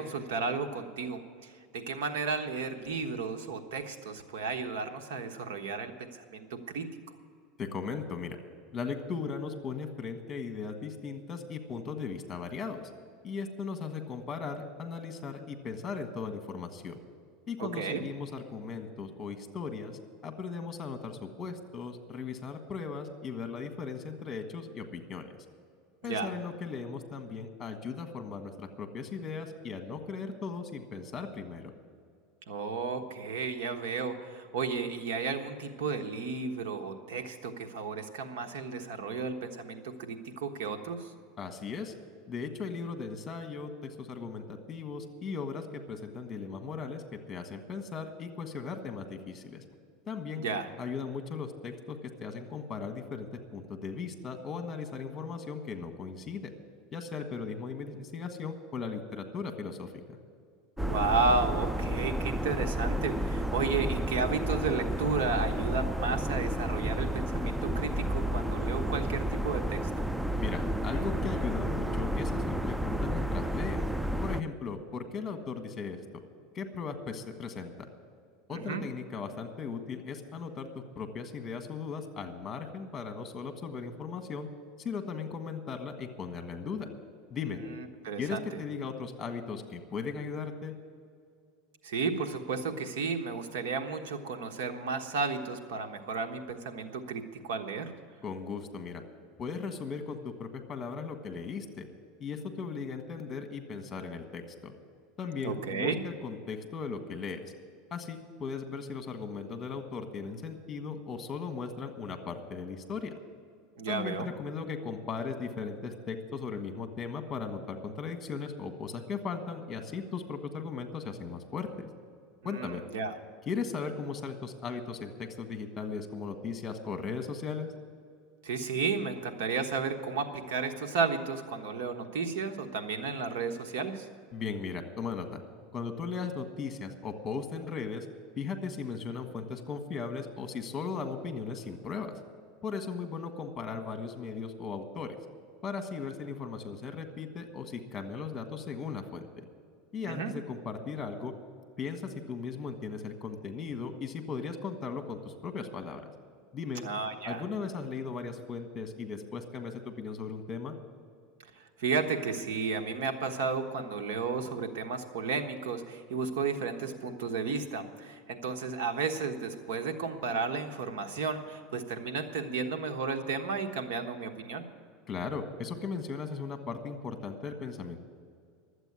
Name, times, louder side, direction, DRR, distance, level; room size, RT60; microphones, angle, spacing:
voice 1, 0.0-6.9 17.6-18.0 26.0-26.3 32.5-41.1 50.4-50.7 60.9-69.9 78.5-78.8 87.7-88.4 91.8-97.9 105.4-106.0 113.8-114.3 122.4-123.1 128.4-134.1 150.0-150.3 156.8-157.4 161.5-174.6, right 4 dB, 85° right, 5 dB, 1.2 m, -33 dB
voice 2, 7.6-8.4 8.7-12.9 13.2-17.0 17.5-25.3 26.0-31.7 41.4-41.9 42.3-49.6 50.0-50.4 50.8-56.5 56.9-60.2 70.4-73.9 74.2-76.0 76.5-77.9 78.5-84.5 84.8-86.9 87.3-87.6 88.2-90.7 98.2-99.0 99.4-101.9 102.2-104.7 105.2-107.5 107.9-113.1 113.9-121.9 122.4-122.8 123.5-127.7 134.3-135.4 135.7-138.1 138.4-142.1 142.6-145.1 145.6-149.4 149.9-151.3 151.8-156.0 156.5-156.8 157.2-160.8 175.1-178.0, left 5 dB, 25° left, 7 dB, 1.4 m, -37 dB
Ladehammeren Keynote, 60.8-74.4, right 1 dB, 5° right, 0.3 m, -31 dB
12.0 x 8.1 x 9.6 m, 2.2 s
supercardioid pair, 135°, 0 cm